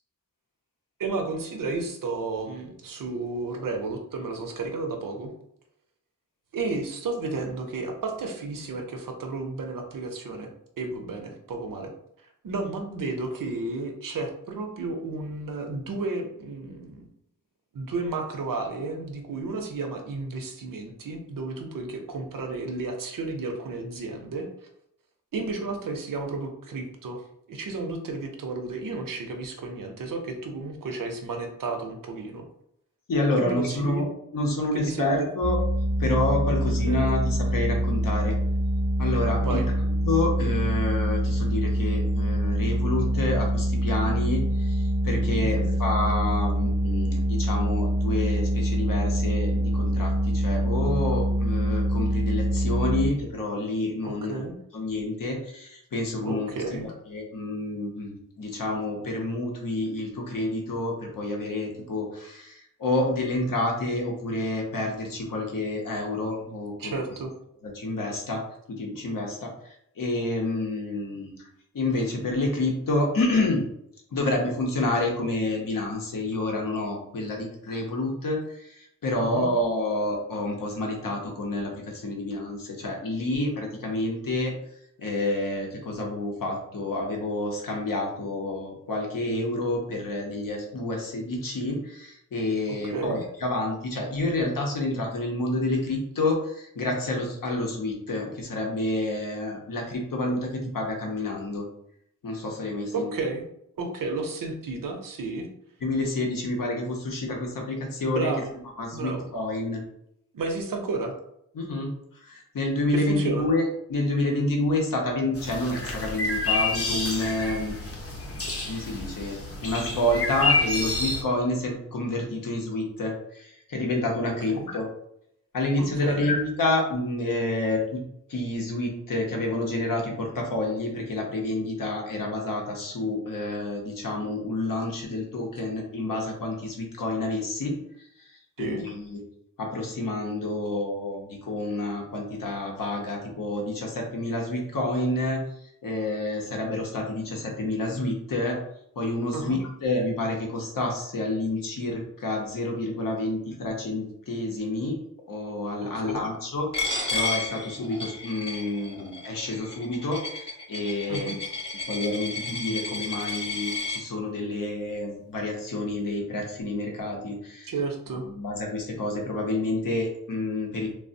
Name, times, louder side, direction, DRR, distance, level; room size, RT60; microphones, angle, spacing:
voice 1, 1.0-5.3 6.5-10.5 10.8-11.9 12.4-17.1 17.7-24.5 25.3-27.2 27.5-32.5 33.4-34.0 34.7-35.3 36.9-37.1 39.4-39.7 45.4-45.7 54.0-54.6 56.2-56.9 66.8-67.3 79.2-79.5 92.7-93.2 102.9-103.4 103.8-105.5 108.1-108.5 108.9-109.3 110.3-111.1 112.9-113.5 124.5-124.7 125.8-126.3 138.6-138.8 149.3-149.6 156.0-156.3 161.1-161.4 167.7-168.2, right 3 dB, 85° right, 4 dB, 0.5 m, -32 dB
voice 2, 33.1-34.1 34.3-35.6 36.0-38.4 39.0-39.6 40.0-54.4 54.7-66.9 67.6-68.4 68.7-71.5 71.7-73.7 74.1-84.5 85.0-101.7 102.2-103.1 105.8-108.3 108.8-109.8 111.5-111.9 112.2-113.6 113.9-117.7 118.7-124.9 125.5-128.0 128.3-137.7 138.6-139.2 139.6-145.4 145.8-148.6 149.0-154.9 155.3-161.3 161.9-167.7 168.2-170.9, left 2 dB, 85° left, 0 dB, 0.7 m, -29 dB
sound 1, 35.4-53.1, right 1 dB, 35° right, 0.5 m, -25 dB
sound 2, 115.3-121.2, left 2 dB, 45° left, 0.6 m, -28 dB
Coin (dropping), 156.7-164.0, left 3 dB, 15° left, 0.8 m, -32 dB
3.2 x 2.0 x 2.6 m, 0.74 s
wide cardioid pair, 75°, 32 cm